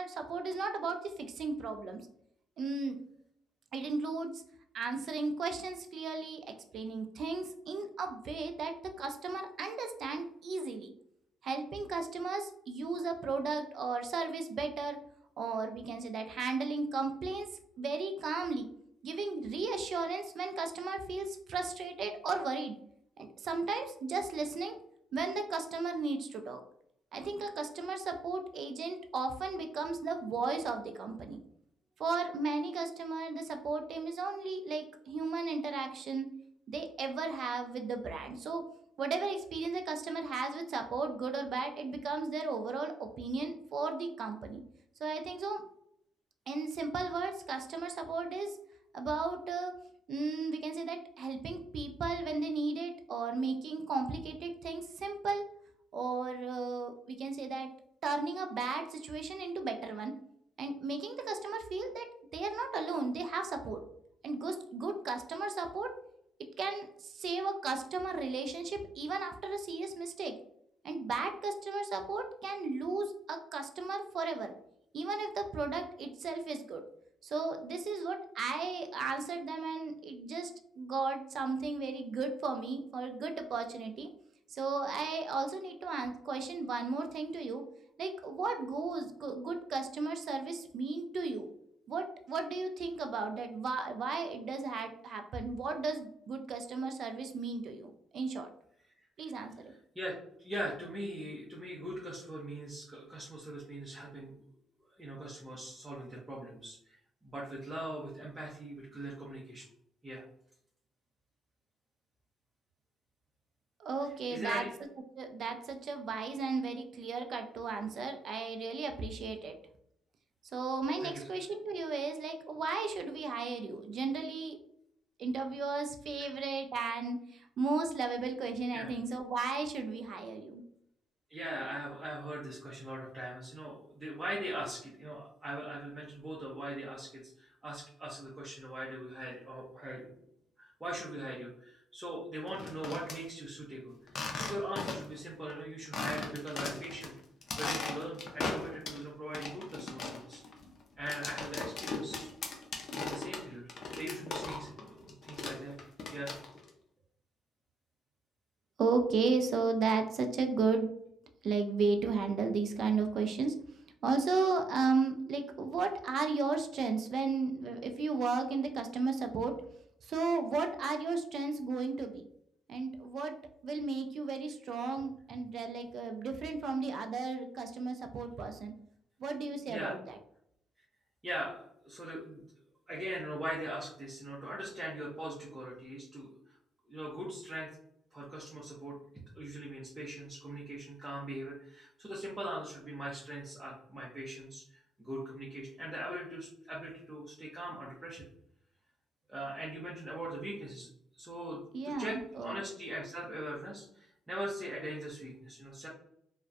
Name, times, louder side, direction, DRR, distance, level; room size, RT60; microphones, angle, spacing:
voice 1, 0.0-2.1 2.6-3.0 3.7-4.4 4.7-10.9 11.4-15.0 15.4-17.5 17.8-18.7 19.0-22.8 23.2-24.7 25.1-26.6 27.1-31.4 32.0-36.3 36.7-38.6 39.0-44.6 45.0-45.6 46.5-48.6 48.9-49.7 50.1-55.5 55.9-57.7 58.0-60.2 60.6-62.1 62.3-63.8 64.2-65.9 66.6-70.4 70.8-74.5 74.9-76.8 77.2-84.1 84.5-87.6 88.0-91.5 91.9-98.5 99.2-99.7 113.8-114.6 115.2-119.6 120.5-124.6 125.2-130.6 158.8-160.9 161.4-163.5 164.0-169.5 170.0-172.3 172.7-173.4 173.6-178.7 179.2-180.2 201.7-202.6, right 4 dB, 65° right, 6 dB, 0.3 m, -35 dB
voice 2, 99.7-104.3 105.0-107.0 107.2-109.7 110.0-110.2 114.3-114.7 121.0-121.2 126.2-126.3 128.7-128.9 131.3-140.1 140.6-147.1 147.6-150.4 151.0-152.3 153.0-153.7 154.0-155.8 156.1-156.3 179.7-179.9 181.2-182.4 182.9-186.5 186.9-187.7 188.1-189.0 189.3-198.2 199.3-200.9 201.2-205.9, right 1 dB, 15° right, -7 dB, 0.7 m, -41 dB
sound 1, 142.5-143.2 144.1-145.2 145.5-145.6 145.9-147.1 147.4-149.0 149.3-154.8 155.1-156.7, left 3 dB, 60° left, 0.4 m, -38 dB
2.5 x 2.1 x 2.3 m, 0.70 s
cardioid pair, 90°, 0 cm